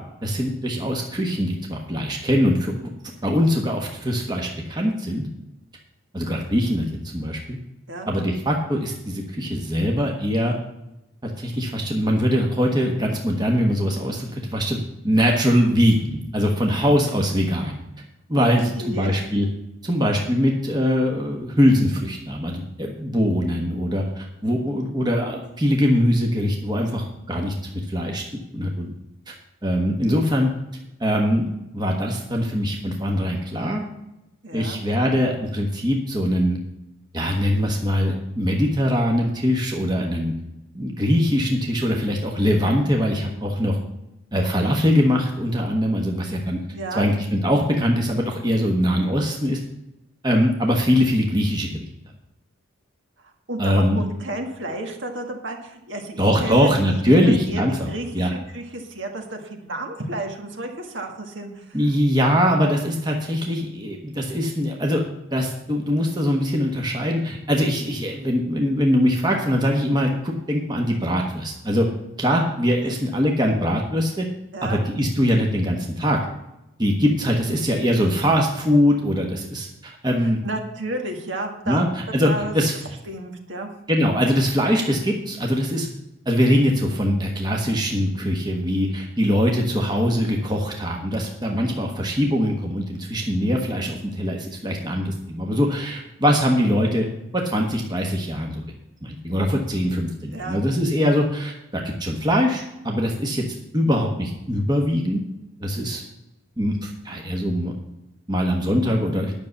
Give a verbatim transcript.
Es sind durchaus Küchen, die zwar Fleisch kennen und für bei uns sogar oft fürs Fleisch bekannt sind, also gerade Griechenland jetzt zum Beispiel, Ja. aber de facto ist diese Küche selber eher tatsächlich fast schon man würde heute ganz modern, wenn man so was ausdrücken könnte, fast schon natural vegan, also von Haus aus vegan, weil sie zum Okay. Beispiel zum Beispiel mit, äh, Hülsenfrüchten arbeiten, äh, Bohnen oder wo oder viele Gemüsegerichte, wo einfach gar nichts mit Fleisch zu tun hat und, ähm, insofern, ähm, war das dann für mich von vornherein klar. Ich Ja. werde im Prinzip so 'nen, ja, nennen wir's mal mediterranen Tisch oder einen griechischen Tisch oder vielleicht auch Levante, weil ich habe auch noch, äh, Falafel gemacht unter anderem, also was ja dann zwar in Ja. Griechenland auch bekannt ist, aber doch eher so im Nahen Osten ist, ähm, aber viele, viele griechische Gerichte. Und und und Ähm kein Fleisch da da dabei? Also, ich Doch, kenne doch, ich kenne natürlich, eher die ganz auch, griechische ja. Küche sehr, dass da viel Lammfleisch und solche Sachen sind. Ja, aber das ist tatsächlich äh, das ist 'n also, das du du musst da so 'n bisschen unterscheiden. Also, ich ich äh, wenn wenn wenn du mich fragst, dann sage ich immer: „Guck, denk mal an die Bratwurst.“ Also, klar, wir essen alle gern Bratwürste, aber Ja. die isst du ja nicht den ganzen Tag. Die gibt's halt das ist ja eher so 'n Fast Food oder das ist, ähm Natürlich, ja, ne? da Also, das das stimmt, ja. genau, also das Fleisch, das gibt's. Also, das ist also wir reden jetzt so von der klassischen Küche, wie die Leute zu Hause gekocht haben, dass da manchmal auch Verschiebungen kommen und inzwischen mehr Fleisch aufm Teller ist, ist vielleicht 'n anderes Thema. Aber so, was haben die Leute vor zwanzig, dreißig Jahren so gegessen meinetwegen oder vor zehn, fünfzehn Jahren? Also, Ja. das ist eher so, da gibt's schon Fleisch, aber das ist jetzt überhaupt nicht überwiegend. Das ist, hm, ja, eher so ma mal am Sonntag oder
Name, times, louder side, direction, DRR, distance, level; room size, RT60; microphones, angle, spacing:
voice 1, 0.2-2.7 3.2-5.2 6.1-7.6 8.1-10.5 11.2-14.8 15.0-17.8 18.3-19.5 19.8-27.5 27.9-28.2 28.5-28.9 29.3-29.4 29.6-30.5 31.0-31.5 31.7-33.8 34.5-36.6 37.1-40.3 40.7-43.8 44.3-46.6 46.9-49.6 50.2-51.8 53.6-54.0 56.2-58.3 61.7-65.0 65.3-71.9 72.2-74.2 74.6-76.2 76.8-80.4 81.7-82.7 83.9-85.9 86.2-97.1 97.3-98.6 99.0-103.4 103.7-105.2 105.6-106.0 106.6-107.7 108.3-109.3, equal, 20° right, 0 dB, 1.3 m, -22 dB
voice 2, 18.4-19.1 34.4-34.8 46.7-47.1 53.5-56.7 57.1-61.8 72.8-72.9 74.5-74.8 80.2-82.6 83.1-83.7 100.3-100.6, right 1 dB, 60° right, 3 dB, 1.8 m, -32 dB
10.5 x 6.6 x 7.2 m, 0.89 s
head